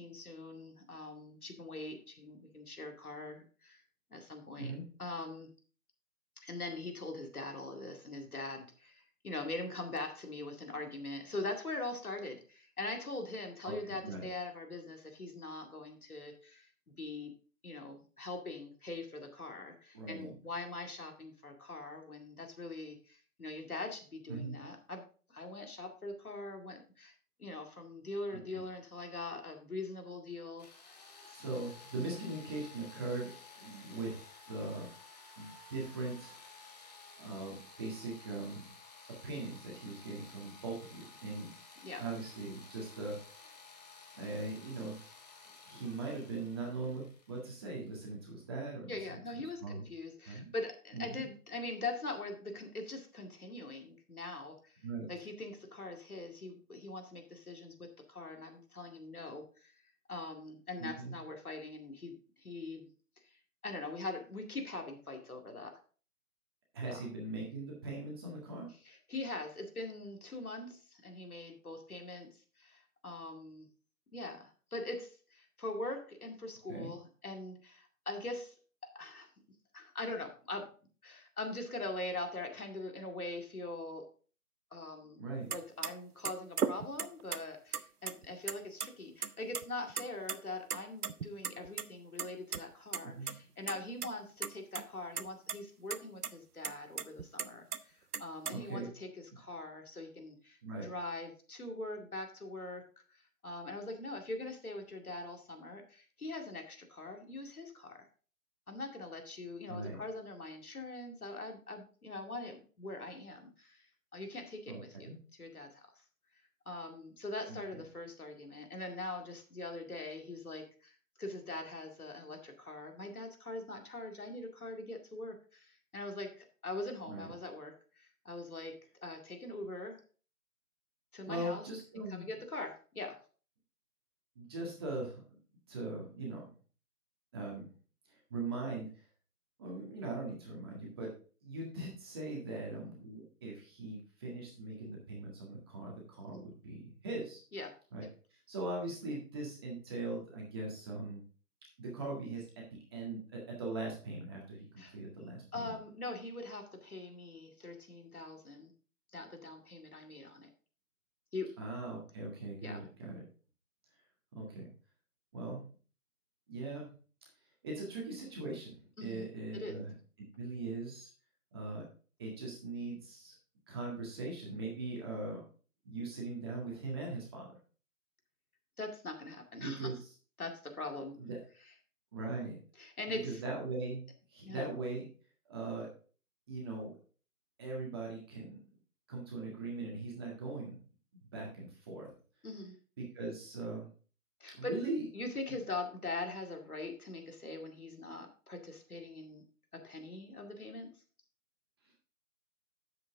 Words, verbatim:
soon. Um, she can wait. She can we can share a car at some point. Mhm. Um, and then he told his dad all of this, and his dad, you know, made him come back to me with an argument. So that's where it all started. And I told him, "Tell your Okay, dad to stay right. out of our business if he's not going to be, you know, helping pay for the car. And Right. why am I shopping for a car when that's really, you know, your dad should be doing Mhm. that." I I went shop for the car, went, you know, from dealer to Okay. dealer until I got a reasonable deal. So the miscommunication occurred with uh, different uh, basic um, opinions that he was getting from both of you, and Yeah. obviously just uh, uh, you know he might have been not knowing what, what to say, listening to his dad or Yeah, yeah. listening No, to he his was mom, confused, right? but I I Yeah, did I mean, that's not where the con it's just continuing now. Like, right. he thinks the car is his. He he wants to make decisions with the car, and I'm telling him no. Um, and that's Hmm. now we're fighting, and he he I don't know, we had we keep having fights over that. Has he Yeah. been making the payments on the car? He has. It's been two months, and he made both payments. Um, yeah, but it's for work and for Okay. school, and I guess I don't know. I I'm just gonna lay it out there. I kind of, in a way, feel um, Right. like I'm causing a problem, but I, I feel like it's tricky. Like it's not fair that I'm doing everything related to that car, Hmm. and now he wants to take that car. He wants he's working with his dad over the summer, um, and he wants to Okay. take his car so he can Right. drive to work, back to work. Um, and I was like, no, if you're gonna stay with your dad all summer, he has an extra car. Use his car. I'm not gonna let you. You know, the Right. car's under my insurance. I, I, I you know, I want it where I am. Uh, you can't take it with you Okay. to your dad's house. Um, so that started the Okay. first argument. And then now, just the other day, he was like, because his dad has a, an electric car. My dad's car is not charged. I need a car to get to work. And I was like, I wasn't home. I Right. was at work. I was like, uh, take an Uber to my Well, house just and come and um, get the car. Yeah. just uh, to you know um, remind, or you know, I don't need to remind you, but you did say that um, w- if he finished making the payments on the car, the car would be his, Yeah. right? Yep. So obviously, this entailed, I guess, um, the car would be his at the end, at at the last payment after he completed the last payment. Um, no, he would have to pay me thirteen thousand, that the down payment I made on it. You, Ah, okay, okay, yeah. got it, got it. Okay, well, yeah, it's a tricky situation. Mhm. It it, It is. uh, it really is. Uh, it just needs conversation. Maybe uh, you sitting down with him and his father, That's not gonna happen. because That's the problem. that right, And because it's that way, he, yeah. that way, uh, you know, everybody can come to an agreement, and he's not going back and forth Mhm. because um, But really, you think his da dad has a right to make a say when he's not participating in a penny of the payments?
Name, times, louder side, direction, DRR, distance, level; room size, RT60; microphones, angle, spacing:
voice 1, 0.0-3.8 4.1-4.7 5.0-5.5 6.4-16.7 17.0-17.3 17.6-25.0 25.3-27.1 27.4-31.0 31.9-32.2 41.8-42.0 48.9-54.8 55.1-59.7 60.1-62.9 63.3-65.8 66.8-67.0 68.8-73.7 74.1-78.5 78.8-79.3 79.7-80.7 81.0-84.1 84.7-85.2 85.5-108.1 108.7-113.9 114.1-115.1 115.4-115.9 116.7-130.0 131.1-131.6 132.0-133.2 146.3-146.4 147.5-147.7 154.8-158.7 159.1-160.5 161.3-161.6 162.6-162.8 169.0-169.3 169.5-169.8 178.8-179.9 180.4-181.2 182.8-183.4 184.4-184.7 192.4-192.8 194.4-194.7 195.1-199.4 199.7-200.9, left 2 dB, 70° left, 4 dB, 2.3 m, -43 dB
voice 2, 4.5-4.9 13.6-13.7 14.0-14.3 19.9-20.4 24.3-24.6 28.5-28.6 31.3-33.3 33.6-34.9 35.4-36.3 37.2-38.7 39.2-41.5 42.0-43.5 44.1-45.1 45.6-49.2 49.6-49.8 50.3-50.5 50.9-51.2 54.8-55.1 60.8-61.1 66.7-68.7 76.7-76.9 85.2-85.5 93.1-93.3 98.5-98.9 100.6-100.9 109.7-110.0 114.7-115.2 117.5-117.8 127.1-127.3 131.3-132.3 134.4-135.2 135.7-136.5 137.3-137.7 138.3-138.9 139.6-141.1 141.4-147.4 147.9-148.1 148.5-151.2 151.8-155.7 161.6-163.2 164.3-164.7 165.3-165.7 166.5-166.9 167.6-169.9 170.4-171.1 171.5-171.9 172.2-173.3 173.7-175.4 175.8-177.5 179.6-180.0 181.2-181.4 182.1-182.6 183.1-184.0 184.3-185.1 185.5-185.9 186.5-186.9 187.6-188.6 189.1-190.8 191.3-192.1 193.0-193.9 194.5-195.1, right 3 dB, 15° right, -2 dB, 1.7 m, -40 dB
sound 1, 30.6-48.3, left 4 dB, 25° left, 1.2 m, -55 dB
sound 2, 85.5-85.6 85.8-85.9 86.3-87.4 87.7-88.5 88.8-88.9 89.2-89.6 89.9-90.4 90.7-91.9 92.2-92.6 92.9-93.0 93.3-93.4 93.7-94.1 94.4-94.9 95.2-95.6 95.9-96.0 96.2-96.3 96.6-97.8 98.1-98.5, right 6 dB, 80° right, 0.8 m, -36 dB
9.3 x 7.7 x 3.7 m, 0.39 s
figure-of-eight pair, 155°, 45 cm